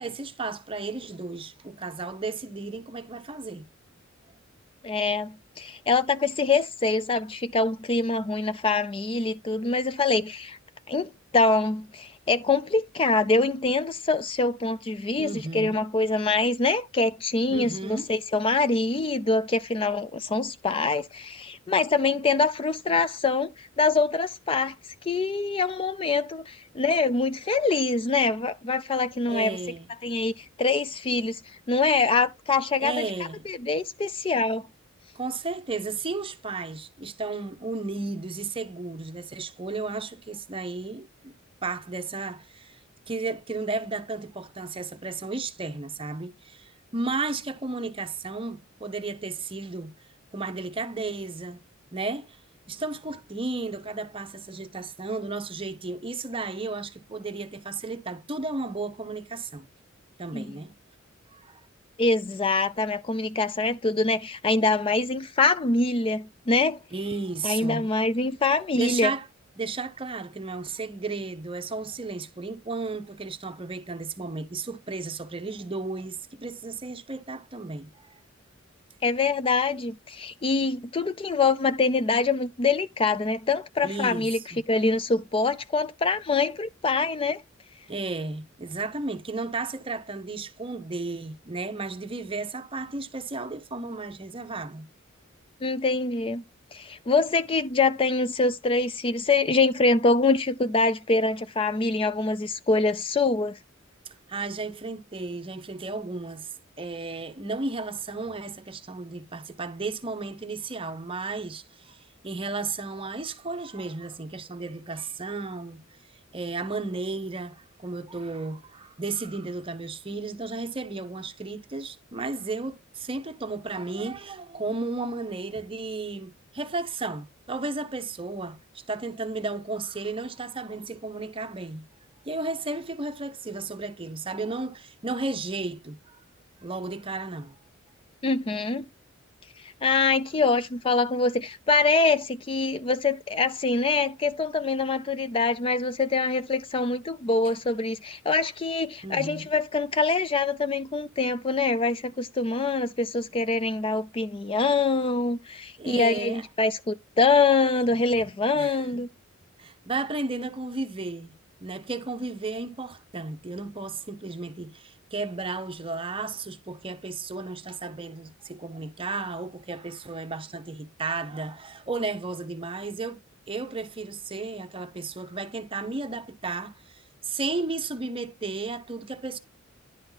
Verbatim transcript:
esse espaço para eles dois, o casal, decidirem como é que vai fazer. É, ela tá com esse receio, sabe, de ficar um clima ruim na família e tudo, mas eu falei, então, é complicado. Eu entendo seu, seu ponto de vista de querer Uhum, uma coisa mais, né, quietinha, se uhum, você e seu marido, que afinal são os pais, mas também entendo a frustração das outras partes, que é um momento, né, muito feliz, né? Vai, vai falar que não é você que é, já tem aí três filhos, não é? A, a chegada de cada é. bebê é especial. Com certeza, se os pais estão unidos e seguros dessa escolha, eu acho que isso daí parte dessa que, que não deve dar tanta importância a essa pressão externa, sabe? Mas que a comunicação poderia ter sido com mais delicadeza, né? Estamos curtindo cada passo essa agitação do nosso jeitinho. Isso daí eu acho que poderia ter facilitado. Tudo é uma boa comunicação também, né? Exato, a minha comunicação é tudo, né? Ainda mais em família, né? Ainda Isso. mais em família. Deixar, deixar claro que não é um segredo, é só um silêncio por enquanto, que eles estão aproveitando esse momento de surpresa só para eles dois, que precisa ser respeitado também. É verdade. E tudo que envolve maternidade é muito delicado, né? Tanto para a família que Isso. fica ali no suporte, quanto para a mãe e para o pai, né? É, exatamente. Que não está se tratando de esconder, né? Mas de viver essa parte em especial de forma mais reservada. Entendi. Você que já tem os seus três filhos, você já enfrentou alguma dificuldade perante a família em algumas escolhas suas? Ah, já enfrentei, já enfrentei algumas. É, não em relação a essa questão de participar desse momento inicial, mas em relação a escolhas mesmo, assim, questão de educação, é, a maneira como eu estou decidindo educar meus filhos. Então já recebi algumas críticas, mas eu sempre tomo para mim como uma maneira de reflexão. Talvez a pessoa está tentando me dar um conselho e não está sabendo se comunicar bem. E aí eu recebo e fico reflexiva sobre aquilo, sabe? Eu não, não rejeito logo de cara, não. Uhum. Ai, que ótimo falar com você. Parece que você, assim, né? Questão também da maturidade, mas você tem uma reflexão muito boa sobre isso. Eu acho que a gente Uhum. vai ficando calejada também com o tempo, né? Vai se acostumando, as pessoas quererem dar opinião, e aí a É, gente vai escutando, relevando. vai aprendendo a conviver, né? Porque conviver é importante. Eu não posso simplesmente quebrar os laços porque a pessoa não está sabendo se comunicar, ou porque a pessoa é bastante irritada ou nervosa demais. Eu, eu prefiro ser aquela pessoa que vai tentar me adaptar sem me submeter a tudo que a pessoa.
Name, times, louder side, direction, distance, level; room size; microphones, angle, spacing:
voice 1, 0.0-3.7 15.2-15.8 17.5-18.1 29.3-29.9 32.8-33.4 35.1-41.3 41.6-42.8 43.1-49.9 50.3-51.6 51.9-52.4 52.7-59.7 60.2-60.7 61.3-61.6 66.9-67.9 68.7-69.3 69.6-78.1 83.8-84.6 87.9-94.9 104.3-106.5 106.8-115.8 116.3-131.8 132.2-136.2 136.6-137.6 149.0-149.5 153.3-153.4 155.8-156.4 158.2-158.3 158.5-159.0 159.6-161.3 161.6-173.2 173.5-179.4, right 3 dB, 25° right, 0.8 m, -34 dB
voice 2, 4.8-10.6 10.9-24.7 25.1-29.6 30.0-31.4 31.7-33.1 33.5-34.6 60.3-60.5 62.0-66.8 67.4-69.1 79.0-84.4 84.7-87.4 95.6-96.4 96.7-103.6 138.2-138.9 139.6-159.1, left 3 dB, 25° left, 0.4 m, -24 dB
10.5 x 4.3 x 3.9 m
head